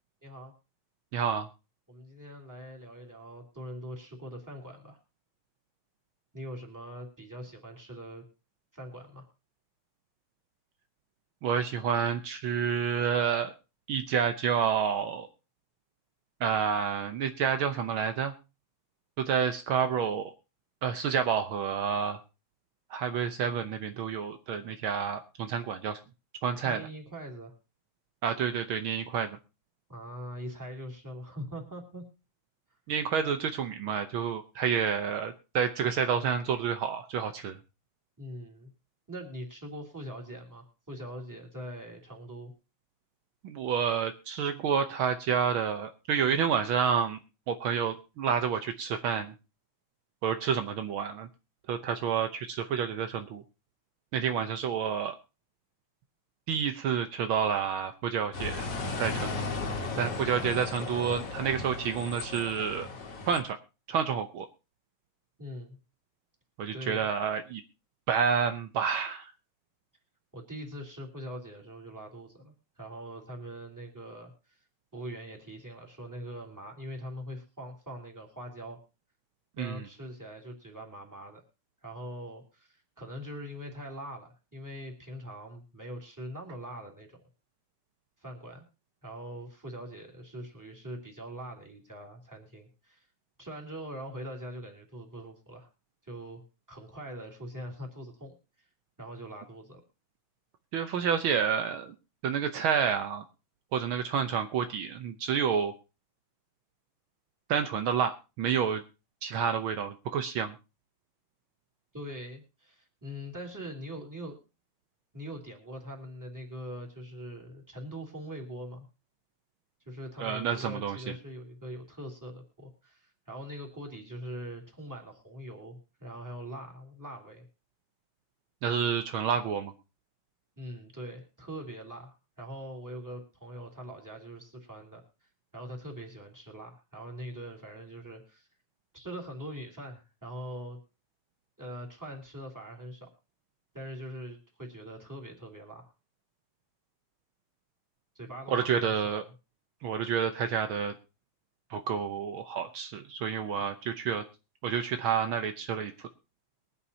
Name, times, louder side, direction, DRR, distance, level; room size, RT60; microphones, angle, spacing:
voice 1, 0.2-0.5 1.9-5.0 6.3-8.2 8.7-9.3 26.6-27.5 29.9-32.0 38.2-38.7 39.1-42.5 65.4-65.8 66.7-67.1 70.3-74.6 74.9-78.8 79.6-81.4 81.8-87.2 88.2-88.7 89.0-93.1 93.4-95.7 96.0-96.4 96.7-98.7 99.0-99.8 111.9-114.4 115.1-118.9 119.8-127.4 130.6-138.5 138.9-140.8 141.6-143.1 143.7-145.9 148.1-149.2, equal, 5° right, 0 dB, 2.7 m, -42 dB
voice 2, 1.1-1.5 11.4-13.5 13.9-15.3 16.4-18.3 19.2-20.3 20.8-22.2 22.9-26.0 26.4-26.8 28.2-29.4 32.9-37.6 43.4-47.2 47.5-49.3 50.2-51.3 51.7-53.4 54.1-55.1 56.5-58.7 59.0-59.4 60.0-62.9 63.2-63.6 63.9-64.5 66.6-67.6 68.1-69.3 79.6-79.9 100.7-101.9 102.2-103.2 103.7-105.7 107.5-108.8 109.2-110.5 120.2-121.1 128.6-129.7 148.5-149.2 149.8-150.9 151.7-154.2 154.6-156.1, right 7 dB, 85° right, 7 dB, 1.1 m, -29 dB
sound 1, 58.3-63.4, left 3 dB, 55° left, 2.9 m, -35 dB
22.5 x 9.8 x 2.8 m, 0.30 s
omnidirectional pair, 3.4 m